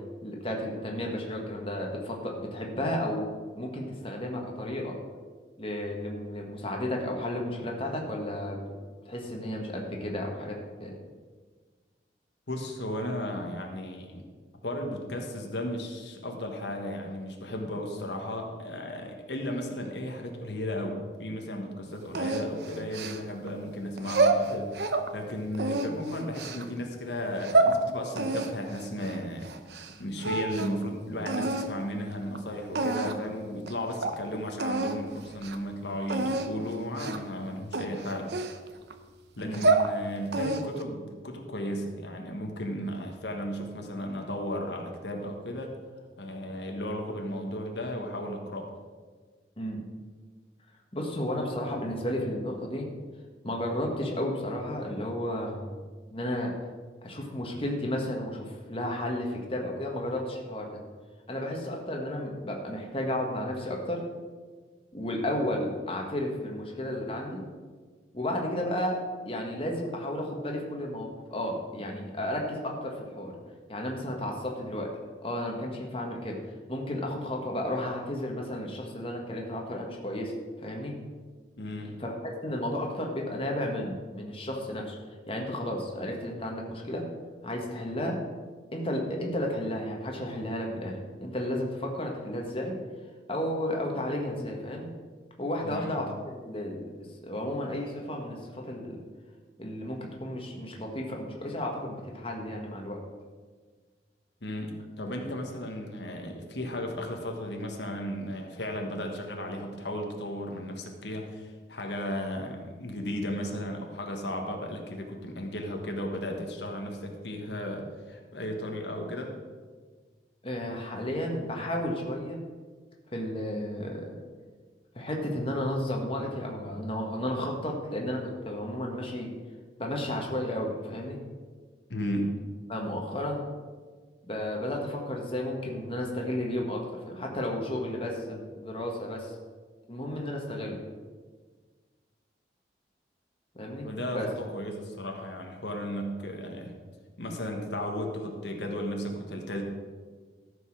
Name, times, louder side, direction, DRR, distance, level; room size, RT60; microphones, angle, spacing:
voice 1, 0.2-3.3 3.5-5.0 5.6-8.6 9.0-10.9 39.4-39.6 49.6-49.8 50.9-52.8 53.4-55.7 56.1-56.5 57.0-60.7 61.3-64.1 64.9-67.4 68.1-69.0 69.2-73.4 73.7-74.9 75.2-76.4 76.7-80.3 80.6-80.9 82.0-84.9 85.3-87.1 87.4-88.2 88.7-92.8 93.3-94.9 95.4-96.9 97.2-99.0 99.6-103.0 120.4-122.4 123.1-124.1 124.9-129.3 129.8-131.2 132.7-133.4 134.2-139.3 139.9-140.8 143.5-143.9 144.1-144.3, left 1 dB, 30° left, 0 dB, 1.5 m, -33 dB
voice 2, 12.5-14.2 14.6-29.5 30.0-38.3 39.4-45.7 46.2-48.7 81.6-81.9 95.6-96.0 104.4-119.3 131.9-132.4 143.8-146.7 147.2-149.6, left 1 dB, 80° left, 2 dB, 1.4 m, -35 dB
sound 1, 22.1-23.5 24.0-25.1 25.5-26.6 27.2-27.8 28.2-29.9 30.2-30.8 31.3-31.7 32.3-32.4 32.7-33.3 33.7-33.8 34.0-34.2 34.6-35.0 35.3-35.6 36.1-36.5 37.0-37.3 37.7-38.9 39.4-39.9 40.3-40.8, right 3 dB, 70° right, 0.8 m, -27 dB
13.5 x 5.4 x 6.4 m, 1.5 s
head